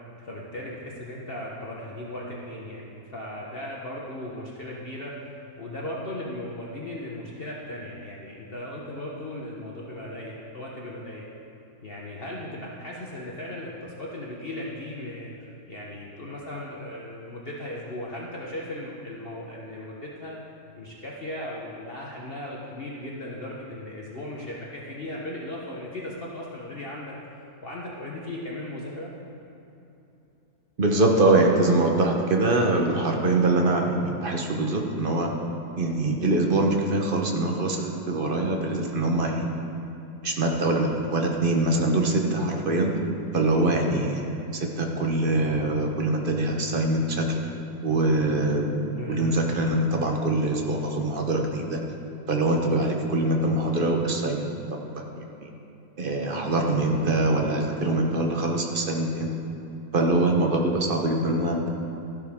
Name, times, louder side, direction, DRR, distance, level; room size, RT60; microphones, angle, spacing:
voice 1, 0.2-11.3 11.8-20.4 20.8-27.1 27.6-29.1 48.9-49.3, left 1 dB, 40° left, -4 dB, 1.2 m, -37 dB
voice 2, 30.8-35.3 35.8-39.5 40.2-42.9 43.3-47.4 47.8-51.8 52.3-55.0 55.4-55.5 56.0-59.3 59.9-61.7, right 2 dB, 35° right, 1 dB, 1.1 m, -24 dB
13.0 x 12.0 x 3.6 m, 2.8 s
omnidirectional pair, 1.7 m